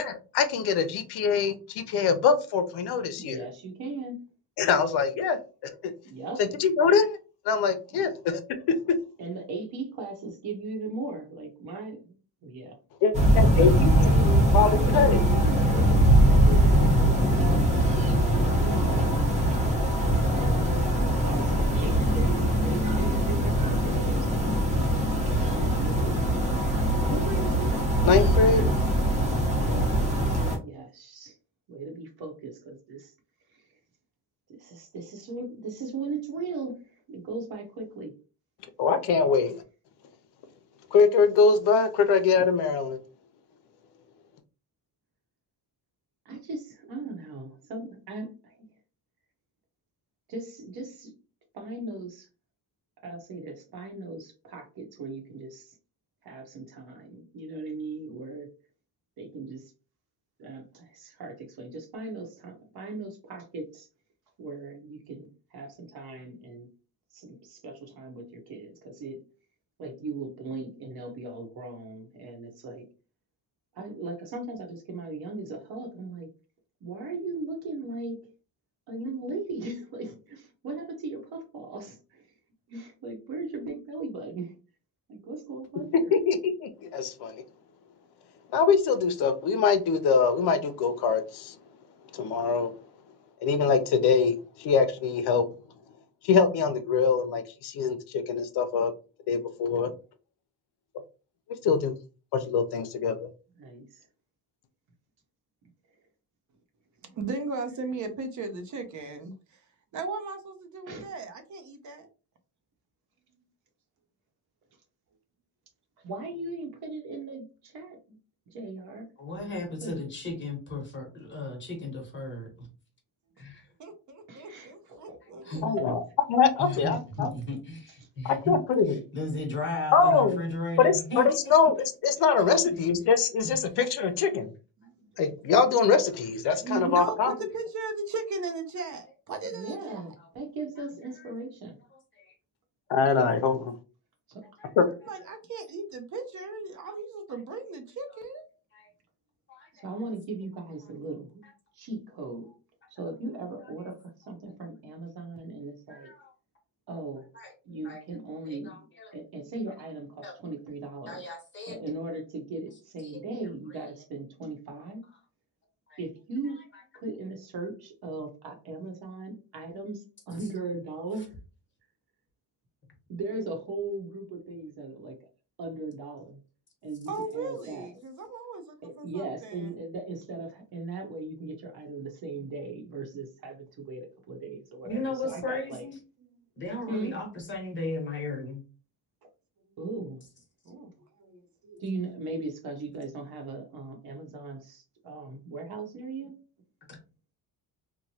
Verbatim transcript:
I can get a G P A G P A above four point oh this year. Yes, you can. And I was like, yeah. Yep. Said, did you know that? And I'm like, yeah. And the A P classes give you even more. Like my, yeah. Yeah, A P probably cut it. Ninth grade. Yes, way to be focused, because this, this is this is this is when it's real. It goes by quickly. Oh, I can't wait. Quicker it goes by, quicker I get out of Maryland. I just, I don't know. Some, I, I just, just find those. I'll say this: find those pockets where you can just have some time. You know what I mean? Where they can just. Um, it's hard to explain. Just find those time, find those pockets where you can have some time and some special time with your kids, because it, like, you will blink and they'll be all grown, and it's like, I like sometimes I just give my youngest a hug. I'm like, why are you looking like a young lady? Like, what happened to your puffballs? Like, where's your big belly button? Like, what's going on here? That's funny. Now we still do stuff. We might do the we might do go karts tomorrow, and even like today, she actually helped. She helped me on the grill, and like she seasoned the chicken and stuff up the day before. So we still do a bunch of little things together. Nice. Then gonna send me a picture of the chicken. Now what am I supposed to do with that? I can't eat that. Why you didn't put it in the chat, J R? What happened to the chicken prefer uh chicken deferred? Oh, okay, I, I, I can't put it in. Does it dry out oh, in the refrigerator? But it's but it's no it's, it's not a recipe. It's just it's just a picture of chicken. Like, y'all doing recipes. That's kind of no, off topic. Put the picture of the chicken in the chat. Put it in yeah, the chat. That gives us inspiration. All right, all right, hold on. Like, I can't eat the picture. I'm supposed to bring the chicken. So I want to give you guys a little cheat code. So if you ever order for something from Amazon and it's like, oh, you can only, and say your item costs twenty-three dollars, but in order to get it same day, you got to spend twenty-five dollars. If you put in a search of Amazon items under a dollar, there's a whole group of things that are like under a dollar. And you oh, can really? Add that. Because I'm always looking for yes, something. Yes, and that, instead of in that way, you can get your item the same day versus having to wait a couple of days or whatever. You know what's so crazy? Got, like, they don't really hmm? offer same day in my area. Ooh. Ooh. Do you know, maybe it's because you guys don't have a um, Amazon um, warehouse near you?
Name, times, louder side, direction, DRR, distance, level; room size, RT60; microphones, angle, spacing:
voice 1, 0.0-3.4 4.6-5.4 6.4-7.2 7.5-8.8 13.0-13.7 14.2-15.2 28.0-28.7 38.8-39.6 40.9-43.0 86.1-87.3 88.5-91.5 92.1-92.7 93.4-95.5 96.2-98.9 99.3-99.9 101.6-101.9 102.3-103.2 125.6-126.0 126.3-127.3 128.2-129.0 129.9-130.4 130.8-131.8 132.0-134.5 135.2-137.3 142.9-143.7 144.8-144.9, left 5 dB, 80° left, 10 dB, 0.6 m, -23 dB
voice 2, 3.1-4.2 6.0-6.4 7.9-8.1 9.2-12.8 13.6-17.8 18.4-19.6 20.3-24.3 25.4-26.3 27.0-27.8 30.2-31.4 31.7-33.1 33.5-33.7 34.5-36.8 37.1-38.1 42.4-42.5 46.2-48.7 50.3-51.1 51.5-52.3 53.0-55.8 56.2-58.5 59.2-59.6 60.4-63.9 64.4-66.7 67.1-69.2 69.8-72.9 73.7-76.3 76.8-78.2 78.9-82.3 82.7-84.5 85.1-86.1 103.6-104.0 110.9-111.1 116.0-118.0 118.5-119.5 119.8-120.0 124.3-125.2 125.6-126.0 139.4-141.8 144.3-144.5 149.7-151.4 151.7-152.5 152.9-156.1 156.9-157.3 157.7-158.7 159.1-161.2 161.7-165.0 166.0-166.6 166.9-171.3 173.1-175.3 175.6-176.4 176.8-178.0 178.8-185.8 186.9-187.1 189.8-190.2 191.8-196.3, right 3 dB, 70° right, 4 dB, 1.0 m, -38 dB
sound 1, 13.1-30.6, right 1 dB, 20° right, 0.8 m, -22 dB
voice 3, 107.1-109.3 109.9-112.1 123.8-125.7 134.8-135.0 136.5-140.0 145.0-148.5 177.1-179.7 190.7-190.9 191.2-191.8, right 3 dB, 50° right, 8 dB, 0.6 m, -37 dB
voice 4, 119.2-122.7 123.4-123.6 125.4-125.6 126.6-128.6 128.9-131.4 133.4-133.5 140.2-140.3 142.2-142.3 144.6-144.7 146.8-146.9 148.7-148.9 149.5-149.7 155.9-156.3 157.3-157.5 157.8-158.0 158.4-159.2 160.2-160.3 161.1-161.8 163.0-163.1 165.9-166.0 184.8-186.0 186.6-188.6 196.9-197.0, left 2 dB, 30° left, 1 dB, 1.0 m, -35 dB
3.0 x 2.1 x 2.7 m, 0.33 s
cardioid pair, 130°, 39 cm